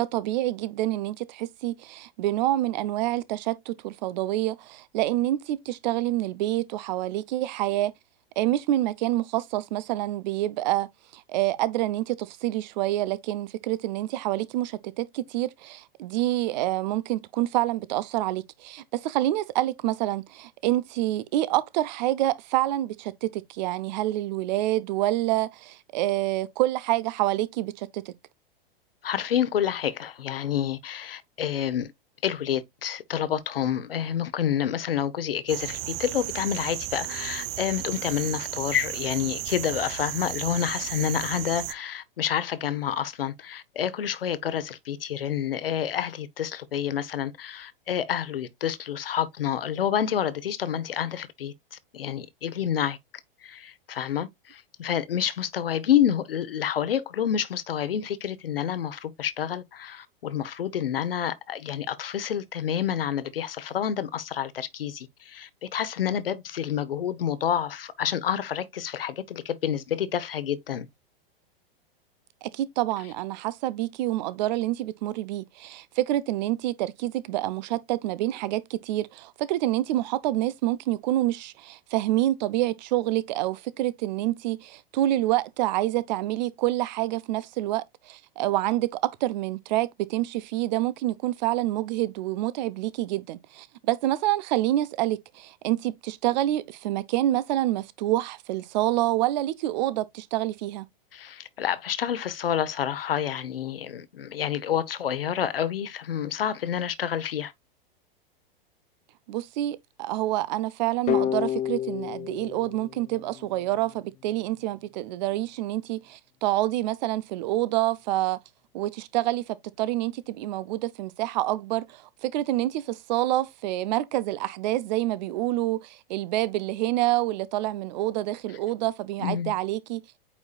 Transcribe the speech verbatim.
ده طبيعي جدًا إن أنتِ تحسي بنوع من أنواع التشتت والفوضوية، لإن أنتِ بتشتغلي من البيت وحواليكِ حياة، آآ مش من مكان مخصص مثلًا بيبقى آآ قادرة إن أنتِ تفصلي شوية، لكن فكرة إن أنتِ حواليكِ مشتتات كتير دي آآ ممكن تكون فعلًا بتأثّر عليكِ. بس خلّيني أسألِك مثلًا، أنتِ إيه أكتر حاجة فعلًا بتشتتِك؟ يعني هل الولاد والّا آآ كل حاجة حواليكِ بتشتتِك؟ حرفيًا كل حاجة، يعني آمم الولاد، طلباتهم، آآ ممكن مثلًا لو جوزي إجازة في البيت اللي هو بيتعامل عادي بقى، آآ ما تقومي تعمل لنا فطار، يعني كده بقى فاهمة، اللي هو أنا حاسة إن أنا قاعدة مش عارفة أجمّع أصلًا، آآ كل شوية جرس البيت يرن، آآ أهلي يتصلوا بيّا مثلًا، آآ أهله يتصلوا، صحابنا، اللي هو بقى أنتِ ما رديتيش طب ما أنتِ قاعدة في البيت، يعني إيه اللي يمنعِك؟ فاهمة؟ فمش مستوعبين هو اللي حواليّا كلّهم مش مستوعبين فكرة إن أنا المفروض باشتغل والمفروض إن أنا يعني أتفصل تمامًا عن اللي بيحصل، فطبعًا ده مأثّر على تركيزي، بقيت حاسة إن أنا بابذل مجهود مضاعف عشان أعرف أركّز في الحاجات اللي كانت بالنسبة لي تافهة جدًا. أكيد طبعًا، أنا حاسة بيكِ ومقدّرة اللي أنتِ بتمُرّي بيه. فكرة إن أنتِ تركيزِك بقى مُشتَّت ما بين حاجات كتير، وفكرة إن أنتِ مُحاطة بناس ممكن يكونوا مش فاهمين طبيعة شُغلِك، أو فكرة إن أنتِ طول الوقت عايزة تعملي كل حاجة في نفس الوقت، آآ وعندِك أكتر من track بتمشي فيه، ده ممكن يكون فعلًا مُجهِد ومُتعب ليكِ جدًا. بس مثلًا خلّيني أسألِك، أنتِ بتشتغلي في مكان مثلًا مفتوح في الصالة والّا ليكِ أوضة بتشتغلي فيها؟ لأ، باشتغل في الصالة صراحة يعني م يعني الأوض صغيّرة أوي، فم صعب إن أنا أشتغل فيها. بُصّي، هو أنا فعلًا مقدّرة فكرة إن قد إيه الأوض ممكن تبقى صغيّرة، فبالتالي أنتِ ما بتقدريش إن أنتِ تقعدي مثلًا في الأوضة ف وتشتغلي، فبتضطري إن أنتِ تبقي موجودة في مساحة أكبر، وفكرة إن أنتِ في الصالة في مركز الأحداث زي ما بيقولوا، الباب اللي هنا واللي طالع من أوضة داخل أوضة، فبيعِد إمم. عليكِ.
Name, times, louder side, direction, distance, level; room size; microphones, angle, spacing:
voice 1, 0.0-7.9 8.4-28.1 72.4-100.9 109.3-118.4 118.7-130.0, right 15 dB, 50° right, 0.8 m, -27 dB
voice 2, 29.0-31.9 32.2-53.0 53.4-70.9 101.1-107.5 129.2-129.5, left 9 dB, 70° left, 1.0 m, -28 dB
sound 1, 35.5-41.7, right 19 dB, 30° right, 0.4 m, -34 dB
sound 2, 111.1-113.9, left 11 dB, 25° left, 0.9 m, -30 dB
8.6 x 4.8 x 2.3 m
figure-of-eight pair, 100°, 29 cm